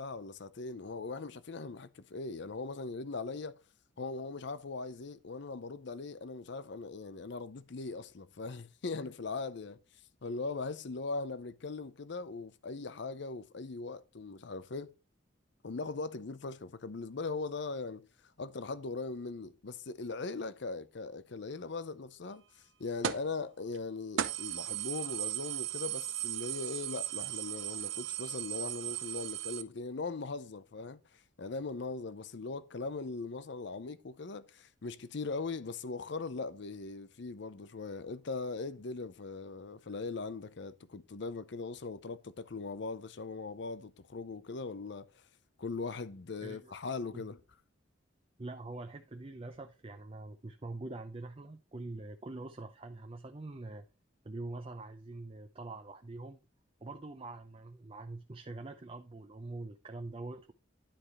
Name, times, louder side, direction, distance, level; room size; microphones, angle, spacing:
voice 1, 0.0-3.6 4.0-9.8 10.2-14.9 15.6-18.1 18.4-22.4 22.8-45.2 45.6-47.4, left 3 dB, 60° left, 0.6 m, -40 dB
sound 1, 23.0-23.3 23.7-23.8 24.2-29.6, right 11 dB, 80° right, 0.7 m, -37 dB
voice 2, 46.4-46.7 47.1-47.3 48.4-53.9 54.2-56.4 56.8-60.5, right 2 dB, 30° right, 0.6 m, -44 dB
10.5 x 4.9 x 4.2 m
head